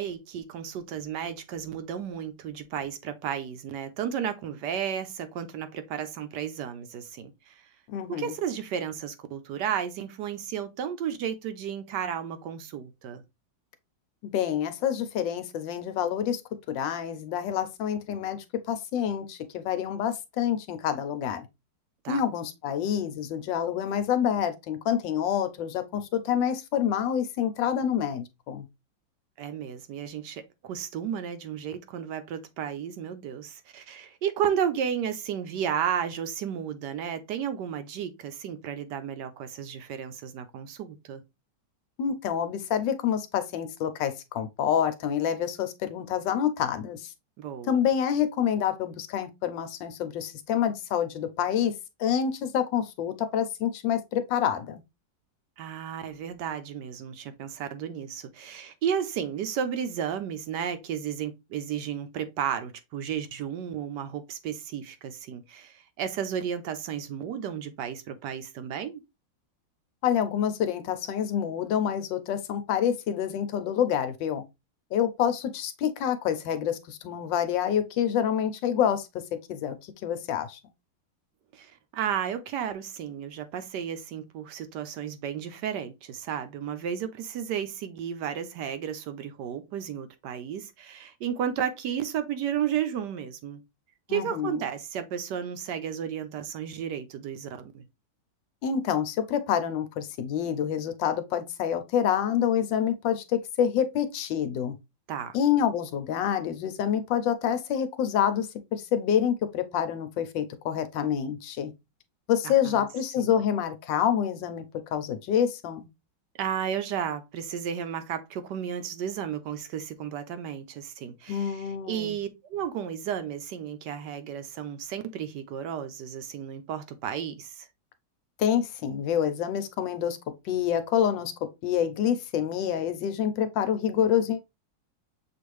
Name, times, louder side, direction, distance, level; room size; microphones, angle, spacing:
voice 1, 0.0-7.5 8.1-13.2 22.0-22.2 29.4-41.2 47.4-47.8 55.6-69.0 81.5-93.6 94.1-97.8 105.1-105.4 112.4-112.9 113.2-113.3 116.4-127.7, right 8 dB, 70° right, 1.1 m, -33 dB
voice 2, 7.9-8.3 14.2-16.4 16.7-21.5 22.1-28.6 42.0-47.1 47.7-51.7 52.0-54.8 70.0-74.4 74.9-79.2 79.5-79.7 80.0-80.6 94.1-94.6 98.6-104.8 105.3-111.7 112.3-114.6 114.9-115.9 121.3-122.2 128.4-130.2 130.4-131.3 131.6-134.4, left 9 dB, 85° left, 1.3 m, -27 dB
6.9 x 2.5 x 3.1 m
omnidirectional pair, 2.0 m